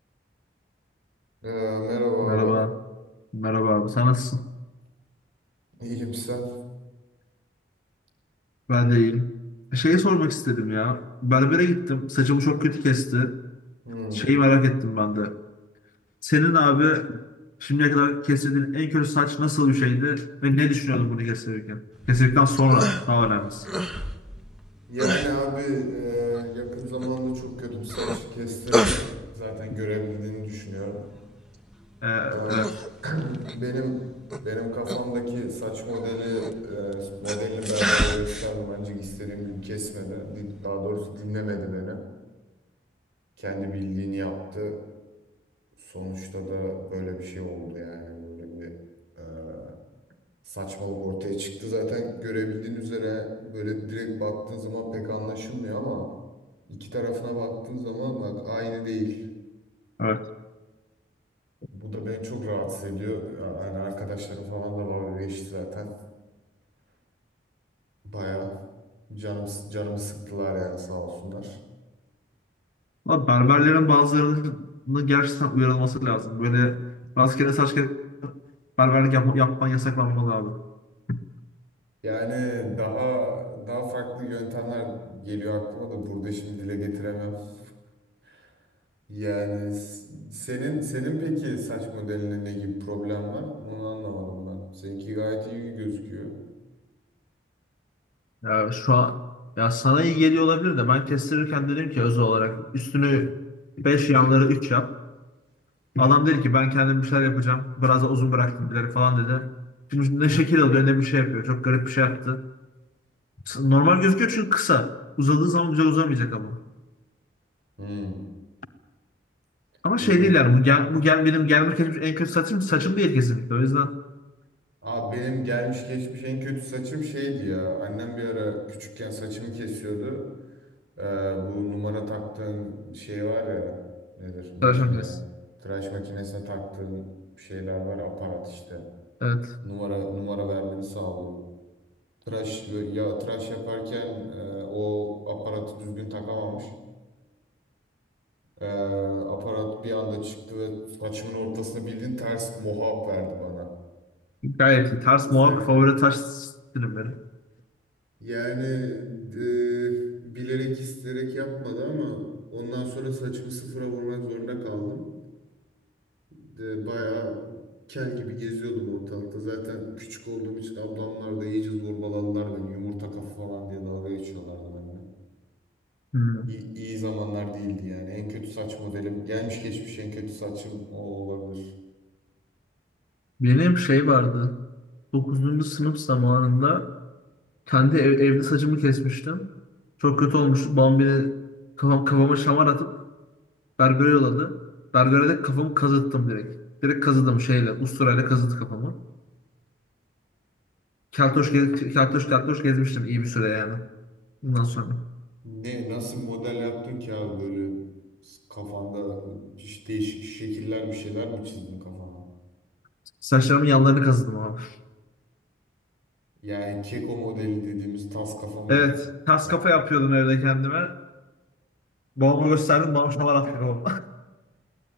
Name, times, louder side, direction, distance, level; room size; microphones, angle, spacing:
voice 1, 1.4-2.6 5.8-6.5 13.9-14.2 24.9-29.0 29.3-31.0 32.3-32.6 33.0-34.0 34.4-42.0 43.4-44.8 45.8-48.7 49.2-49.8 50.5-56.1 56.8-59.2 61.7-65.9 68.0-68.5 69.1-71.6 82.0-87.4 88.3-88.4 89.1-96.4 117.8-118.2 120.0-120.3 124.8-130.3 131.0-133.8 134.2-135.2 135.6-137.0 137.4-138.8 139.6-141.4 142.3-146.7 148.6-153.7 155.2-155.8 158.2-165.1 166.4-167.6 167.9-175.0 176.4-181.7 205.4-207.8 208.2-212.2 216.4-218.9 219.4-219.5, equal, 75° right, 5.5 m, -31 dB
voice 2, 2.2-2.7 3.3-4.4 8.7-9.3 9.7-13.4 14.1-15.3 16.2-17.2 17.6-21.8 22.1-23.7 32.0-32.7 60.0-60.2 73.1-76.8 77.2-77.9 78.2-78.3 78.8-80.6 81.1-81.2 98.4-99.2 99.6-103.4 103.8-105.0 105.9-109.5 109.9-112.4 113.5-116.6 119.8-123.9 134.6-135.2 139.2-139.6 154.4-156.5 156.7-157.2 176.1-176.5 183.4-184.6 185.1-186.9 187.7-189.5 190.0-191.3 191.8-192.9 193.8-194.6 194.9-196.5 196.8-199.0 201.1-203.9 204.4-205.0 213.2-214.7 218.7-220.9 222.2-224.1, left 3 dB, 50° left, 0.9 m, -21 dB
sound 1, 21.9-40.7, equal, 5° right, 1.2 m, -32 dB
22.0 x 18.0 x 9.2 m
head